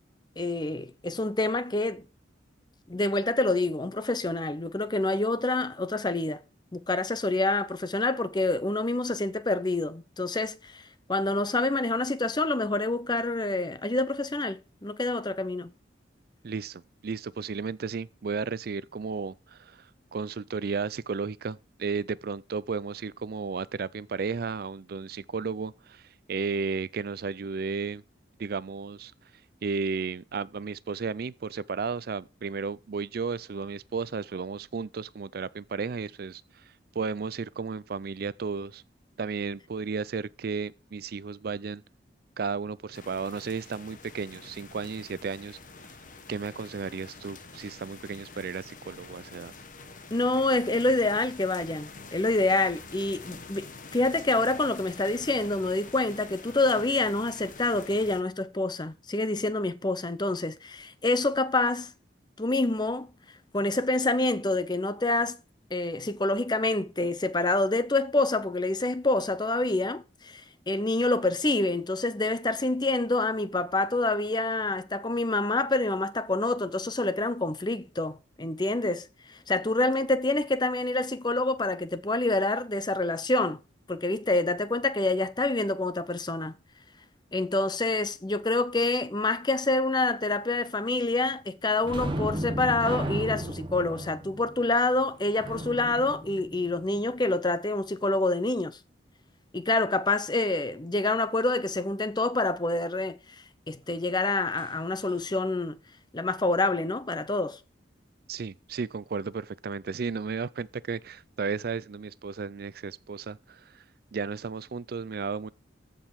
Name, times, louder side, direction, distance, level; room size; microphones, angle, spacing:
voice 1, 0.4-2.0 2.9-6.4 6.7-15.7 50.1-61.9 62.4-63.1 63.5-65.4 65.7-83.6 83.9-86.6 87.3-98.8 99.5-103.2 103.7-105.8 106.1-107.6, left 2 dB, 25° left, 0.7 m, -27 dB
voice 2, 16.4-28.0 28.4-29.1 29.6-38.8 39.2-41.8 42.4-45.6 46.3-49.5 108.3-113.8 114.1-115.5, right 5 dB, 55° right, 0.4 m, -34 dB
sound 1, 42.9-58.2, left 4 dB, 45° left, 1.3 m, -46 dB
sound 2, 91.8-97.2 104.6-104.7 105.1-105.3, right 1 dB, 25° right, 1.3 m, -35 dB
14.5 x 5.4 x 4.8 m
head